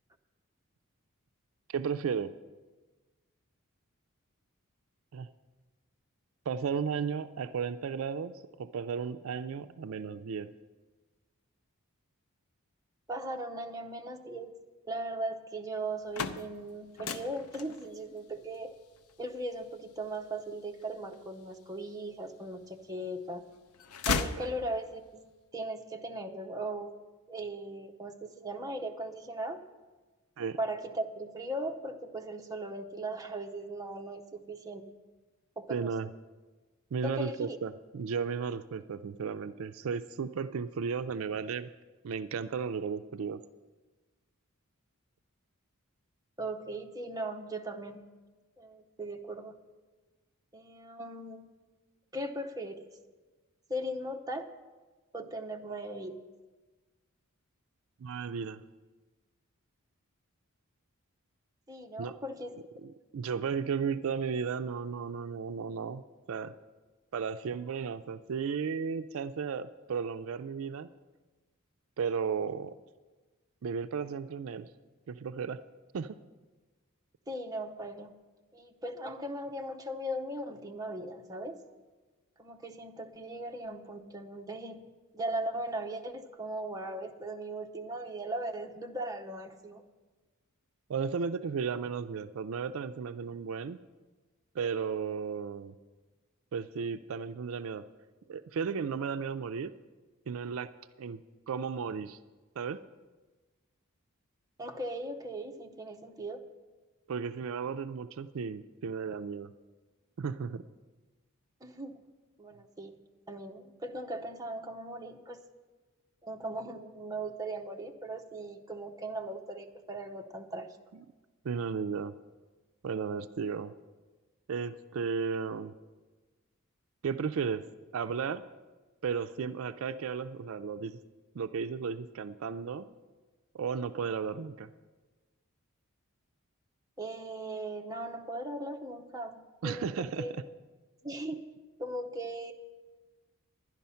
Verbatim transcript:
¿Qué prefiero? ¿Pasar un año a cuarenta grados o pasar un año a menos diez? Pasar un año en menos diez. La verdad es que yo soy un frío, entonces yo siento que el frío es un poquito más fácil de calmar con unas cobijas, con unas chaquetas. El calor a veces tienes que tener, o, eh, ¿cómo es que se llama? Aire acondicionado Sí. para quitarte el frío, porque pues el solo ventilador a veces no, no es suficiente. O pues Sí, no sé. no. ¿Tú Misma qué elegirías? respuesta. Yo misma respuesta, sinceramente. Soy súper team frío, o sea, me vale. Me encantan los lugares fríos. Ok, sí, no, yo también. Eh, Estoy de acuerdo. Em, ¿Qué prefieres? ¿Ser inmortal o tener nueve vidas? Nueve vidas. Sí, ¿no? No. Porque sí. Yo para qué quiero vivir toda mi vida, no, no, no, no, no, no. O sea, para siempre no. O sea, sí, chance de prolongar mi vida, pero vivir para siempre en él. Qué flojera. Sí, no, bueno. Y pues aunque me daría mucho miedo mi última vida, ¿sabes? Como que siento que llegaría a un punto en donde ya la novena vida es como, wow, esta es mi última vida, la voy a disfrutar al máximo. Honestamente preferiría menos vidas. Los nueve también se me hacen un buen, pero pues sí, también tendría miedo. Eh, Fíjate que no me da miedo morir, sino en la, en cómo morir, ¿sabes? Ok, ok, sí, tiene sentido. Porque si me va a doler mucho, sí, sí me daría miedo. Bueno, sí, también, pues nunca he pensado en cómo morir, pues en cómo me gustaría morir, pero sí, como que no me gustaría que fuera algo tan trágico. Sí, no, ni yo. Bueno, a ver, sigo. Este, ¿qué prefieres? ¿Hablar, pero siempre, o sea, cada que hablas, o sea, lo dices, lo que dices lo dices cantando, o no poder hablar nunca? Eh, no, no poder hablar nunca. Yo siento que, sí, como que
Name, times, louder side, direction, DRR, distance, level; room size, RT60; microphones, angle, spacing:
voice 1, 1.7-2.3 5.1-5.3 6.5-10.5 24.4-24.5 30.4-30.6 35.7-36.1 36.9-41.7 42.0-43.4 58.0-58.6 62.0-62.1 62.8-66.0 66.3-66.6 67.1-70.9 72.0-72.7 73.6-74.7 75.1-75.6 75.9-76.1 90.9-93.8 94.6-95.7 96.5-97.8 98.3-99.7 100.3-100.7 101.0-101.2 101.5-102.2 102.6-102.8 107.1-109.5 110.2-110.6 120.9-121.0 121.4-122.2 122.8-123.7 124.5-125.7 127.0-127.6 127.9-128.4 129.0-131.0 131.3-132.9 133.5-134.7 139.6-140.4, right 6 dB, 65° right, 12 dB, 0.4 m, -34 dB
voice 2, 13.1-14.6 14.8-18.8 19.2-23.5 24.1-27.0 27.3-29.6 30.6-34.9 35.6-36.0 37.0-37.6 46.4-48.0 48.6-49.5 50.5-51.5 52.1-52.9 53.7-54.5 55.1-56.2 61.7-62.6 77.3-78.1 78.5-81.6 82.4-84.8 85.1-89.8 104.6-106.5 111.6-112.0 112.4-113.0 113.3-115.4 116.2-120.7 137.0-140.3 141.0-141.5 141.8-142.5, right 1 dB, 15° right, 4 dB, 0.7 m, -38 dB
sound 1, 15.8-21.8 22.4-23.2 23.5-25.1, left 5 dB, 80° left, 0.6 m, -37 dB
11.0 x 10.5 x 5.6 m, 1.3 s
head